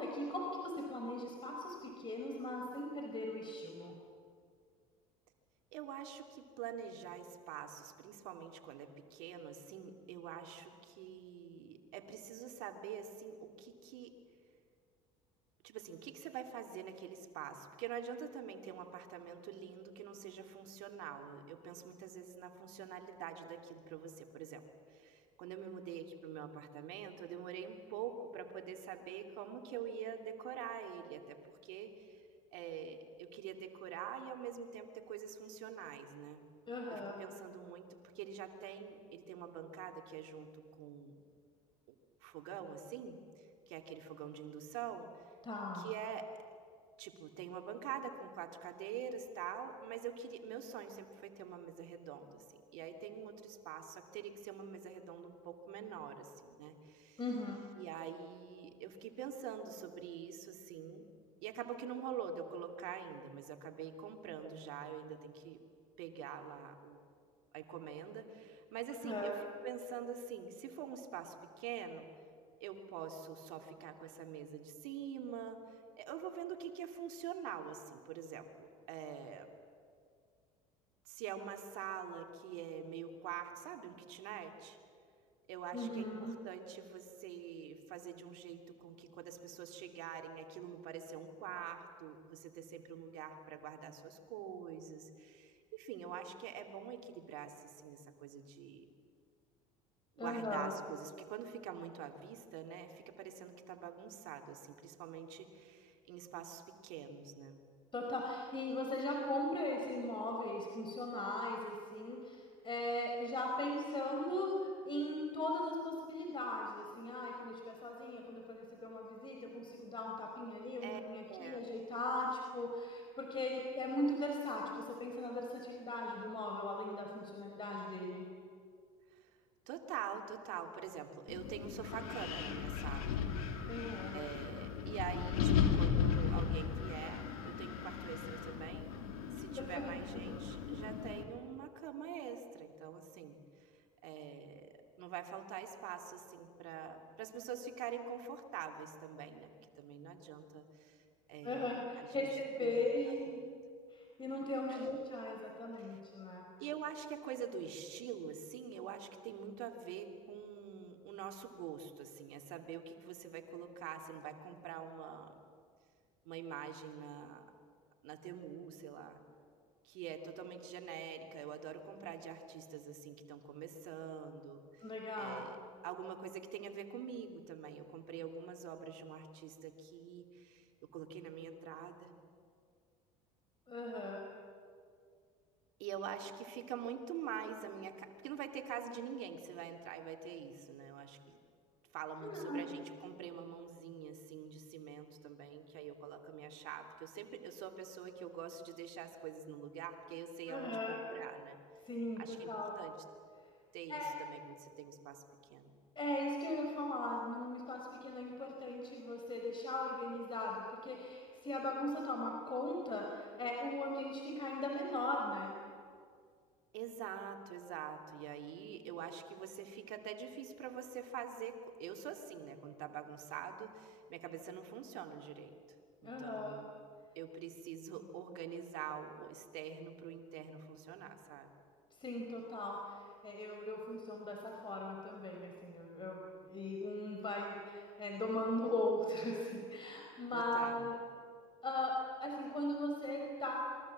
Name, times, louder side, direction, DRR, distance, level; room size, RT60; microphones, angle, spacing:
voice 1, 0.0-4.0 36.7-37.2 45.4-45.9 57.2-57.6 69.0-69.3 85.7-86.3 100.2-100.7 107.9-128.2 133.7-134.1 139.6-139.9 151.4-153.4 153.9-156.4 174.8-175.4 183.7-184.2 192.2-192.6 200.5-201.0 201.9-202.8 203.9-204.1 205.9-215.5 226.0-226.6 232.0-240.9 241.6-243.5, left 1 dB, 25° left, 1 dB, 5.0 m, -39 dB
voice 2, 5.7-14.1 15.6-24.6 24.9-36.4 36.9-41.2 41.9-42.0 42.2-45.3 45.7-46.4 47.0-57.2 57.8-61.0 61.4-65.6 66.0-67.0 67.5-69.4 69.6-72.1 72.6-79.5 81.0-84.8 85.5-98.8 100.2-107.6 120.8-121.0 121.3-121.6 129.1-129.3 129.7-133.2 134.1-138.9 139.4-149.5 149.8-151.0 151.3-151.7 152.0-152.3 152.6-152.7 153.4-153.5 154.7-154.9 155.8-156.0 156.6-165.3 166.2-167.5 168.0-169.2 169.8-175.6 175.8-182.1 185.8-191.4 191.9-201.6 202.2-202.9 203.7-205.2 205.5-205.7 216.7-225.5 226.0-226.7 227.1-231.5 240.3-240.8, right 8 dB, 70° right, 4 dB, 2.9 m, -46 dB
Wind, 131.3-141.2, left 7 dB, 80° left, 2.5 m, -36 dB
28.0 x 23.0 x 7.5 m, 2.1 s
hypercardioid pair, 70°, 19 cm